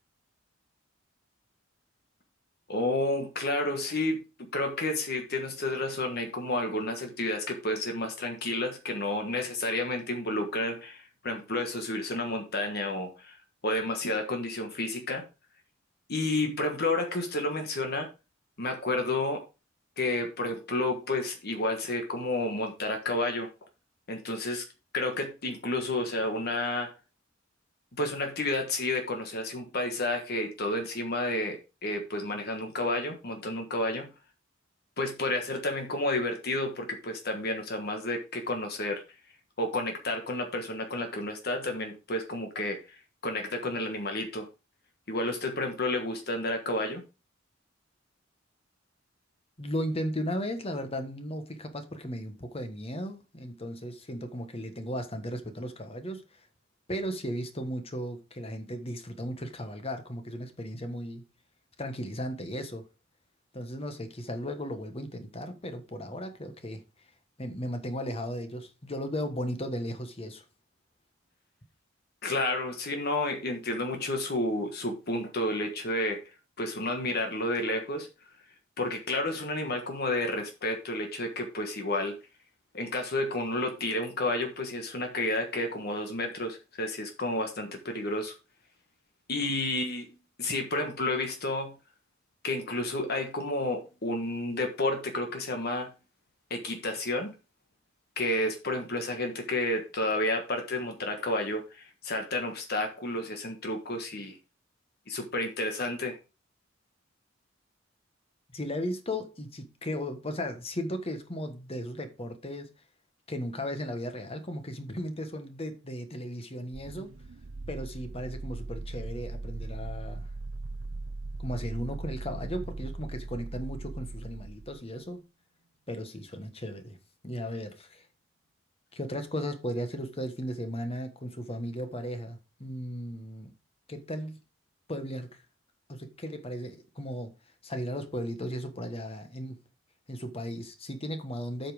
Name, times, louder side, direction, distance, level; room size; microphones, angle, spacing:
voice 1, 2.7-4.2 4.5-13.4 13.6-15.2 16.1-18.1 18.6-19.4 20.0-23.5 24.1-24.6 24.9-26.9 28.0-34.1 35.0-39.0 39.6-43.0 43.2-44.5 45.1-47.0 72.2-76.2 76.6-78.1 78.8-82.2 82.7-88.3 89.3-91.7 92.4-95.9 96.5-97.3 98.2-104.3 105.1-106.2, left 2 dB, 55° left, 1.5 m, -31 dB
voice 2, 49.6-56.5 56.9-61.3 61.8-62.9 63.5-66.8 67.4-70.4 108.5-112.7 113.3-117.1 117.7-120.3 121.4-125.2 125.9-127.0 127.2-128.1 128.9-133.5 133.9-134.4 134.9-135.4 135.9-137.3 137.6-139.6 140.1-141.7, equal, 30° left, 1.4 m, -36 dB
sound 1, 116.7-124.9, right 3 dB, 75° right, 0.6 m, -39 dB
8.5 x 5.3 x 4.9 m
head